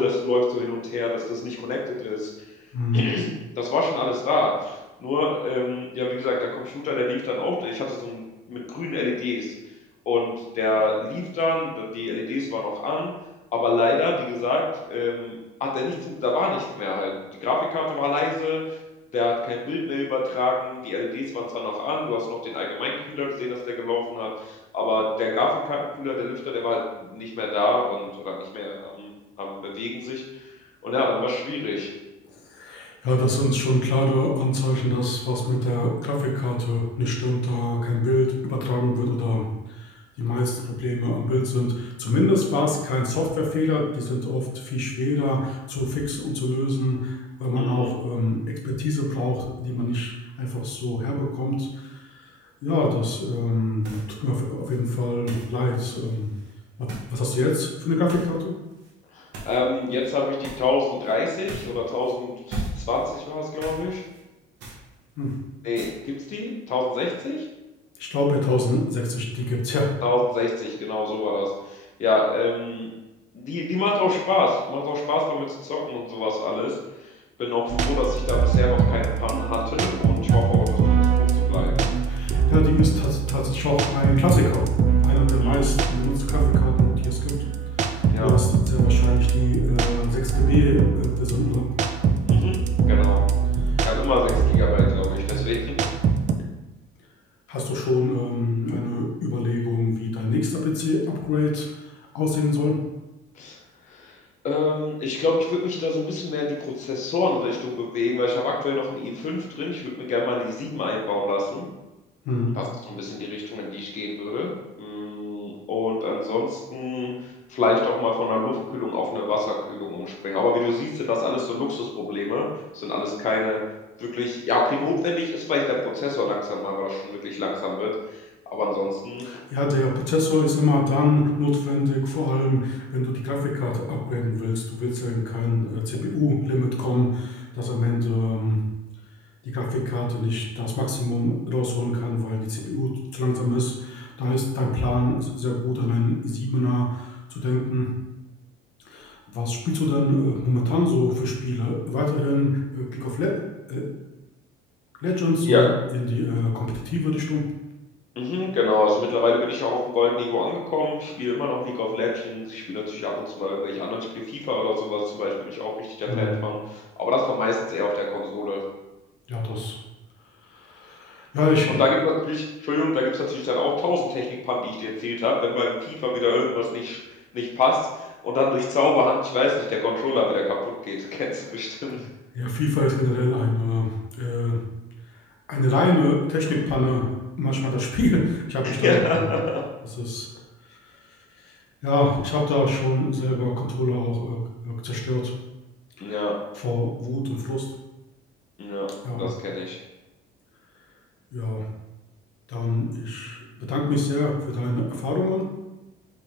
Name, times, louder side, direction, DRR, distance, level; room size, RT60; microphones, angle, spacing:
voice 1, 0.0-2.3 2.9-8.2 8.5-9.5 10.1-13.1 13.5-14.6 14.9-18.8 19.1-30.5 30.8-31.9 47.5-47.9 59.1-64.0 65.6-67.5 70.0-72.9 73.3-77.1 77.4-81.9 85.4-85.7 88.1-88.3 92.3-92.6 92.9-93.2 93.8-95.7 98.7-98.8 103.3-103.6 103.9-104.2 104.4-111.7 112.5-122.5 122.7-123.6 124.0-129.3 155.5-155.6 158.2-168.6 171.8-182.0 188.8-189.6 196.0-196.3 198.6-199.8, left 3 dB, 40° left, -1 dB, 0.8 m, -26 dB
voice 2, 2.7-3.0 32.3-56.3 56.8-58.5 65.2-65.3 68.0-69.9 82.1-84.7 85.0-87.3 87.7-91.6 93.1-93.2 93.6-93.8 97.5-102.8 112.2-112.5 129.2-138.6 139.4-147.9 148.8-153.4 153.7-153.9 155.0-157.4 166.1-166.3 169.3-169.8 170.5-171.8 181.9-182.0 182.3-184.6 185.1-185.2 185.5-187.1 187.4-189.2 190.0-190.3 190.7-191.0 191.4-191.5 191.8-194.4 194.6-195.3 196.0-196.2 196.5-197.6 199.0-199.3 201.3-201.7 202.5-205.4, left 2 dB, 80° left, 0 dB, 1.0 m, -24 dB
sound 1, 53.3-53.5 53.8-54.3 54.6-57.1 57.4-57.6 58.1-58.3 58.7-58.9 59.3-60.1 60.4-60.7 61.0-61.1 61.5-62.1 62.5-63.1 63.6-64.2 64.6-65.4 65.8-66.0, right 2 dB, 80° right, 1.2 m, -37 dB
sound 2, 77.7-96.3, right 6 dB, 40° right, 0.4 m, -21 dB
5.3 x 3.5 x 2.8 m, 1.0 s
cardioid pair, 130°, 18 cm